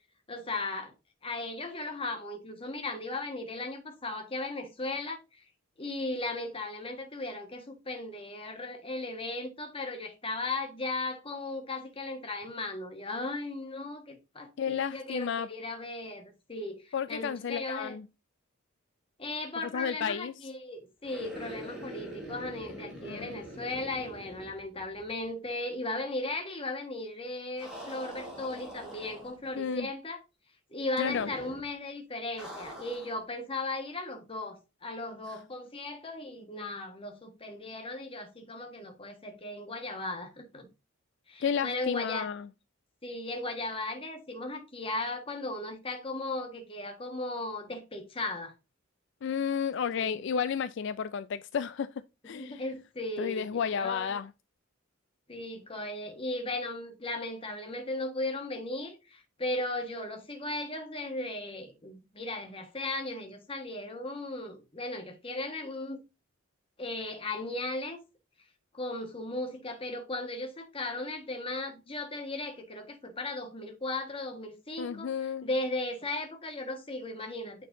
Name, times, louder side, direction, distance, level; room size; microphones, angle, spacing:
voice 1, 0.3-0.9 1.2-5.2 5.8-18.0 19.2-30.2 30.7-40.7 41.3-42.3 43.0-48.5 49.9-50.2 52.3-54.2 55.3-66.0 66.8-68.0 68.7-77.6, left 2 dB, 25° left, 1.5 m, -37 dB
voice 2, 14.6-15.5 16.9-18.1 19.7-20.3 23.0-23.4 29.6-29.9 31.0-31.3 41.4-42.4 49.2-51.9 52.2-52.6 53.2-54.3 74.8-75.5, left 7 dB, 60° left, 0.4 m, -32 dB
sound 1, 21.0-25.2 25.4-25.5 27.6-29.6 31.0-31.7 32.4-33.2, right 1 dB, 5° right, 3.0 m, -44 dB
9.0 x 4.5 x 2.6 m
head